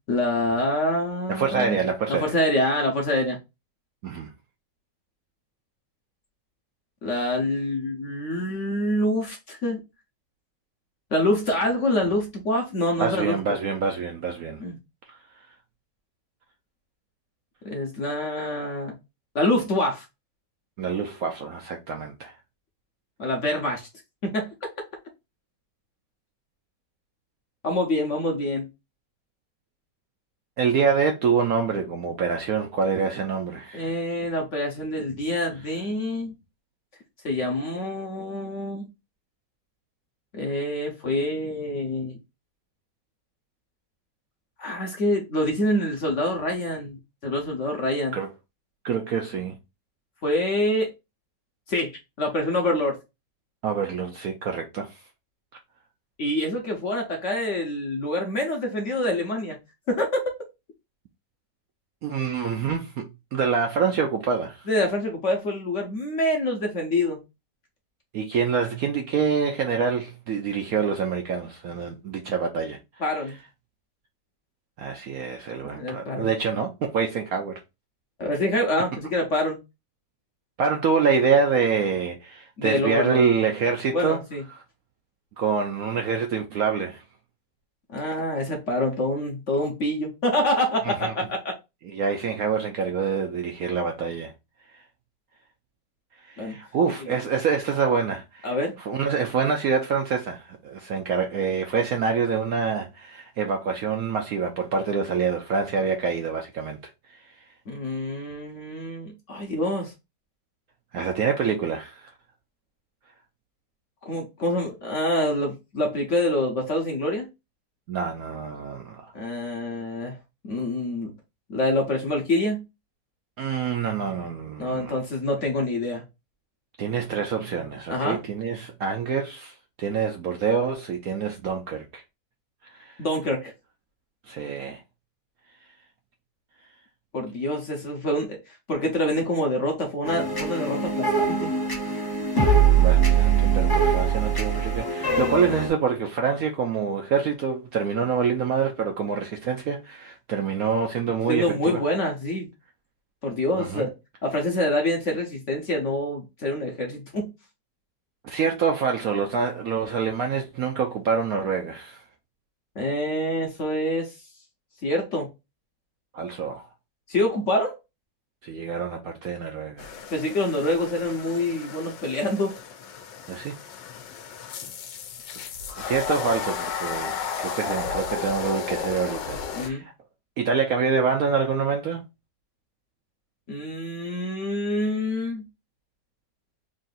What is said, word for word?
La Fuerza Aérea, la La Fuerza Fuerza Aérea. Aérea, ah, la Fuerza Aérea. Ujú. La Luft. La Luft algo, la Luftwaffe. No, no es Vas la bien, vas Luftwaffe. bien, vas bien, vas bien. Es la. La Luftwaffe. La Luftwaffe, exactamente. O la Wehrmacht. Vamos bien, vamos bien. El día D tuvo nombre como operación. ¿Cuál era ese nombre? Eh, la operación del día D se llamó. Eh, fue. Ah, es que lo dicen en el Soldado Ryan. El Soldado Ryan. Creo, creo que sí. Fue. Sí, la operación Overlord. Overlord, sí, correcto. Y eso que fueron a atacar el lugar menos defendido de Alemania. De la Francia ocupada. De la Francia ocupada fue el lugar menos defendido. ¿Y quién, las, quién qué general di- dirigió a los americanos en dicha batalla? Paron. Así es, el buen Era Patton. Patton. De hecho, no, fue Eisenhower. Ah, pensé que era Paron. Patton tuvo la idea de Del desviar Overlord. el ejército Bueno, sí. con un ejército inflable. Ah, ese Paron, todo un, todo un pillo. Ujú. Y Eisenhower se encargó de dirigir la batalla. Bueno, Uf, es- es- esta es buena. a ver. Fue una, fue una ciudad francesa. Se encar- eh, fue escenario de una evacuación masiva por parte de los aliados. Francia había caído, básicamente. Mm, ay, Dios. Hasta tiene película. ¿Cómo, cómo se llama? Ah, la, la película de los Bastardos sin Gloria. No, no, no, no, no. Ah, mm, la de la Operación Valkyria. Mm, no, no, no, no, No, no. entonces no tengo ni idea. Tienes tres opciones, ¿ok? Ajá. Tienes Angers, tienes Bordeaux y tienes Dunkirk. Dunkirk. Sí. Por Dios, eso fue un. ¿Por qué te la venden como derrota? Fue una, fue una derrota aplastante. Bastante, pero pues Francia no tuvo mucho que... Lo cual es esto porque Francia como ejército terminó no valiendo madres, pero como resistencia terminó siendo muy Siendo muy efectiva. buena, sí. Por Dios, Ujú. a Francia se le da bien ser resistencia, no ser un ejército. ¿Cierto o falso? Los, a- los alemanes nunca ocuparon Noruega. Eso es cierto. Falso. ¿Sí ocuparon? Si llegaron a parte de Noruega. Pensé que los noruegos eran muy buenos peleando. ¿Así? ¿Cierto o falso? Porque creo que, se- creo que tengo que hacer ahorita. Ujú. ¿Italia cambió de bando en algún momento? Mm,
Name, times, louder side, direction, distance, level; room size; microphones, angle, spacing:
voice 1, 0.1-1.8 2.1-3.4 7.0-9.8 11.1-13.4 14.6-14.7 17.6-19.0 19.3-20.0 23.2-23.9 24.2-24.7 27.6-28.7 33.7-36.3 37.2-38.9 40.3-42.2 44.6-48.2 50.2-50.9 51.7-51.9 52.2-53.0 56.2-59.6 59.9-60.2 64.7-67.2 73.0-73.4 75.6-76.3 78.2-79.6 82.6-83.2 83.9-84.4 87.9-91.6 96.4-96.6 98.4-98.8 107.7-109.9 114.0-117.3 119.1-120.2 120.4-121.1 121.5-122.6 124.6-126.0 127.9-128.2 133.0-133.5 137.1-141.5 151.3-152.5 153.2-153.9 154.2-157.3 162.8-164.2 164.8-165.3 167.1-167.8 170.1-172.6 179.5-179.8 183.5-185.4, left 1 dB, 55° left, 0.9 m, -26 dB
voice 2, 1.3-2.3 4.0-4.3 13.0-14.6 15.1-15.2 20.8-22.3 30.6-33.9 48.1-48.3 48.8-49.6 53.6-55.0 62.0-64.7 68.1-72.8 74.8-77.6 80.6-84.2 84.5-84.6 85.4-87.0 90.8-91.1 91.8-94.3 96.2-98.5 98.8-106.8 110.9-112.1 117.9-119.1 123.4-125.0 126.8-132.0 132.6-133.0 134.3-134.8 142.8-151.8 153.6-153.9 158.2-162.0 166.1-166.6 168.4-169.9 173.3-173.6 175.8-179.9 180.4-182.0, right 6 dB, 70° right, 0.9 m, -26 dB
sound 1, 140.0-145.7, right 6 dB, 25° left, 0.5 m, -22 dB
sound 2, 169.8-179.7, left 6 dB, 80° left, 1.3 m, -33 dB
3.7 x 2.5 x 4.0 m
omnidirectional pair, 2.0 m